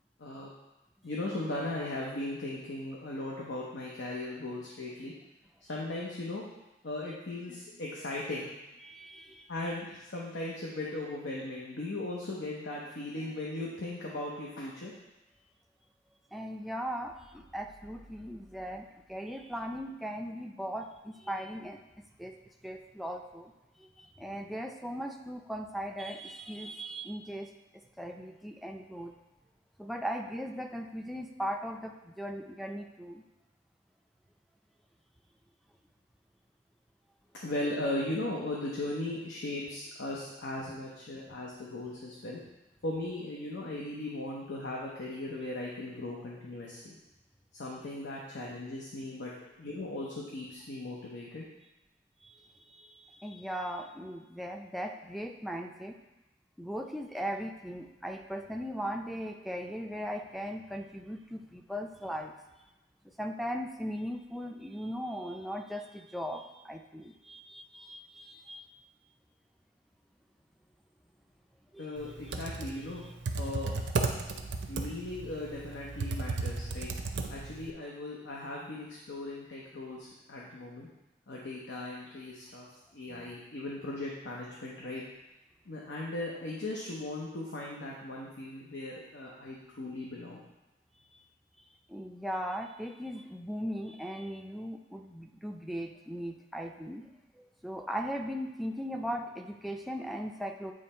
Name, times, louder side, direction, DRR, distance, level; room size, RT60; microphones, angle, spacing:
voice 1, 0.2-0.5 1.0-5.1 5.7-6.4 6.8-8.5 9.5-14.9 37.4-42.4 42.8-47.0 47.5-49.3 49.6-51.5 71.8-73.0 73.3-73.7 74.7-76.9 77.3-80.9 81.3-82.7 82.9-85.0 85.7-90.4, left 2 dB, 80° left, -4 dB, 0.8 m, -38 dB
voice 2, 8.8-9.5 16.3-21.8 22.2-22.3 22.6-23.5 23.8-27.5 28.0-29.1 29.8-33.2 52.2-52.4 52.7-56.0 56.6-62.3 63.2-68.7 71.7-71.9 72.2-72.4 72.8-73.1 83.1-83.3 91.9-97.0 97.4-100.7, equal, ahead, 2 dB, 0.4 m, -38 dB
Computer keyboard, 72.1-77.7, right 3 dB, 80° right, 0.6 m, -34 dB
8.6 x 3.2 x 4.3 m, 0.99 s
head